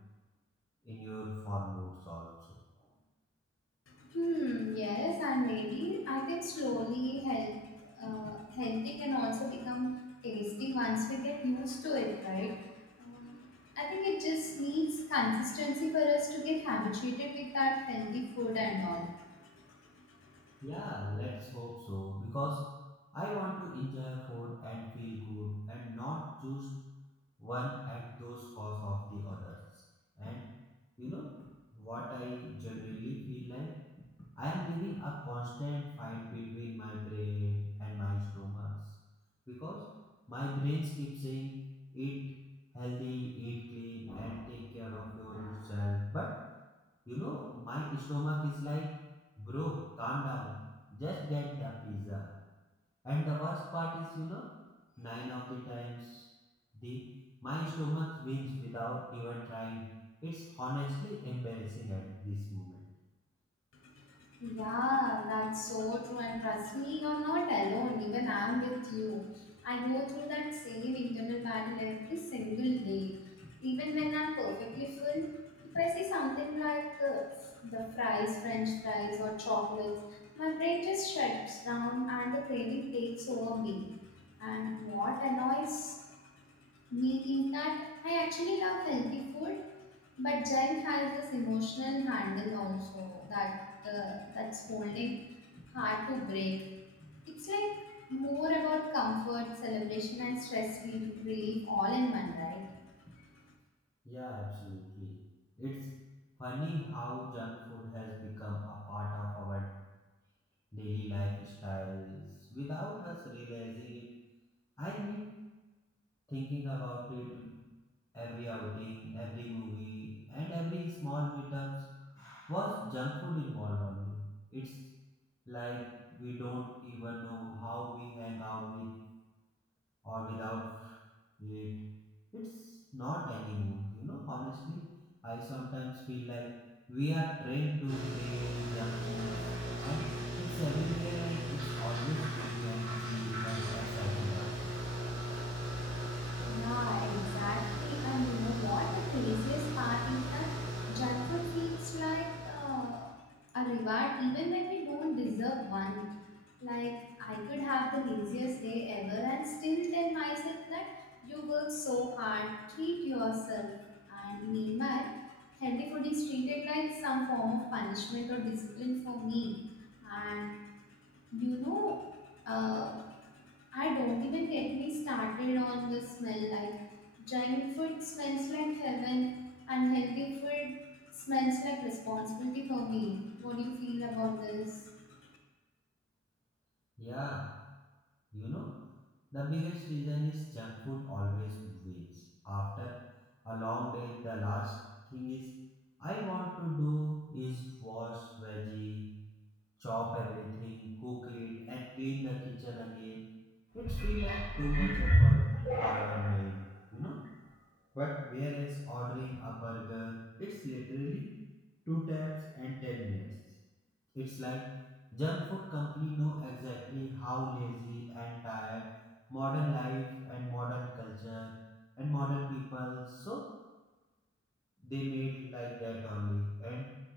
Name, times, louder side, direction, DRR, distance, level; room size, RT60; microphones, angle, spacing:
voice 1, 0.8-2.6 13.2-13.4 20.6-22.7 23.1-26.8 27.4-29.8 30.2-30.5 31.0-31.4 31.7-33.8 34.4-38.9 39.5-39.9 40.3-41.7 41.9-42.3 42.7-46.5 47.1-49.0 49.4-50.6 50.9-52.3 53.0-54.6 55.0-56.3 56.7-57.1 57.4-59.9 60.2-62.8 97.0-97.2 104.0-105.2 105.6-106.0 106.4-109.8 110.7-114.1 114.8-115.4 116.3-117.6 118.1-124.8 125.5-128.9 130.0-131.0 131.4-131.8 132.3-134.9 135.2-136.6 136.9-144.7 187.0-187.6 188.3-188.8 189.3-193.0 193.4-195.5 196.0-199.1 199.8-203.2 203.7-205.5 205.8-206.6 206.9-207.2 207.9-211.3 211.9-213.3 214.1-214.8 215.1-218.9 219.3-221.6 222.0-223.5 224.8-226.9, left 1 dB, 15° left, -7 dB, 0.6 m, -39 dB
voice 2, 4.0-9.9 10.2-12.7 13.0-19.8 20.1-20.3 64.4-73.2 73.6-83.8 84.4-86.2 86.9-89.6 90.2-93.6 93.8-95.2 95.7-96.7 97.3-102.7 146.5-153.1 153.5-156.1 156.6-163.7 164.1-165.2 165.6-169.6 170.0-170.6 171.3-172.1 172.5-173.1 173.7-176.8 177.2-179.3 179.7-180.8 181.2-184.8, left 2 dB, 85° left, 2 dB, 0.6 m, -34 dB
sound 1, 137.9-153.1, equal, 70° right, 1.1 m, -38 dB
sound 2, 203.8-206.4 207.0-207.1, equal, 45° left, 1.4 m, -29 dB
4.7 x 3.6 x 2.9 m, 1.2 s
head